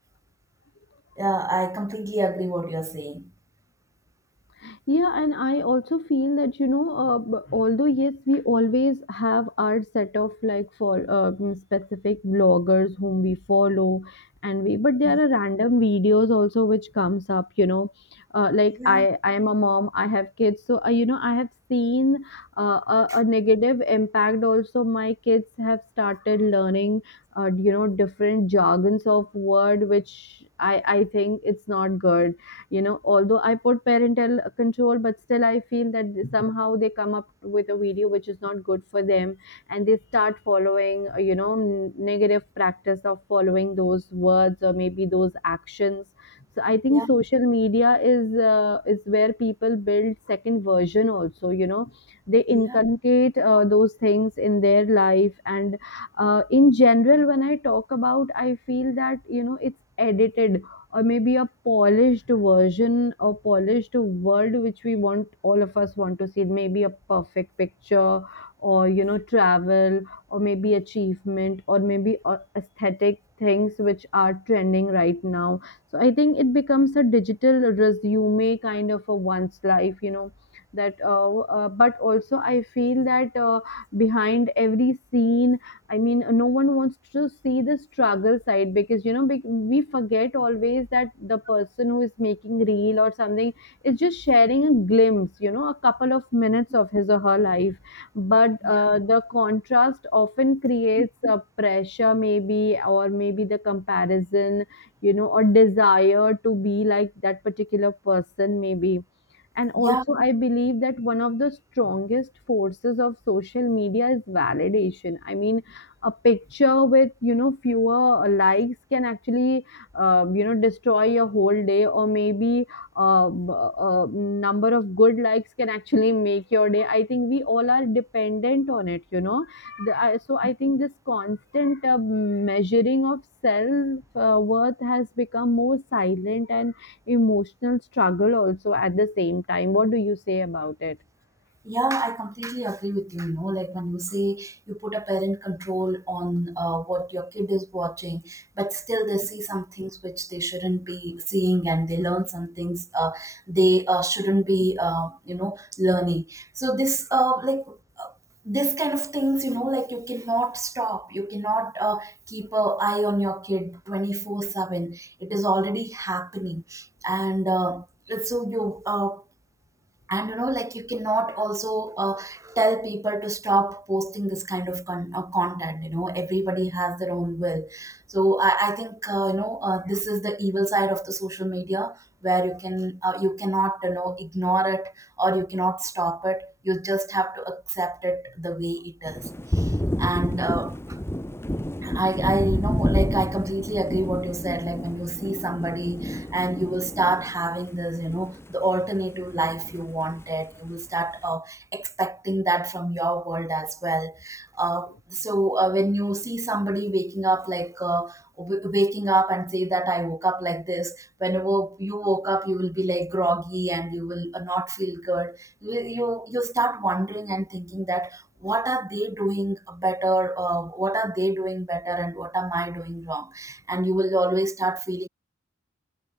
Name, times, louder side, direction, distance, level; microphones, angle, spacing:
voice 1, 1.2-3.3 15.0-15.2 18.8-19.1 46.9-47.2 52.5-52.8 101.0-101.1 109.7-110.1 141.6-158.1 158.4-169.2 170.1-189.2 189.5-191.0 191.8-225.1, right 1 dB, 15° right, 7.9 m, -26 dB
voice 2, 4.6-17.9 18.3-27.0 27.4-30.3 30.6-46.0 46.6-51.9 52.3-80.3 80.7-93.5 93.8-109.0 109.6-141.0, left 2 dB, 55° left, 1.8 m, -21 dB
Thunder, 189.1-198.8 199.1-200.3, equal, 10° left, 1.5 m, -29 dB
head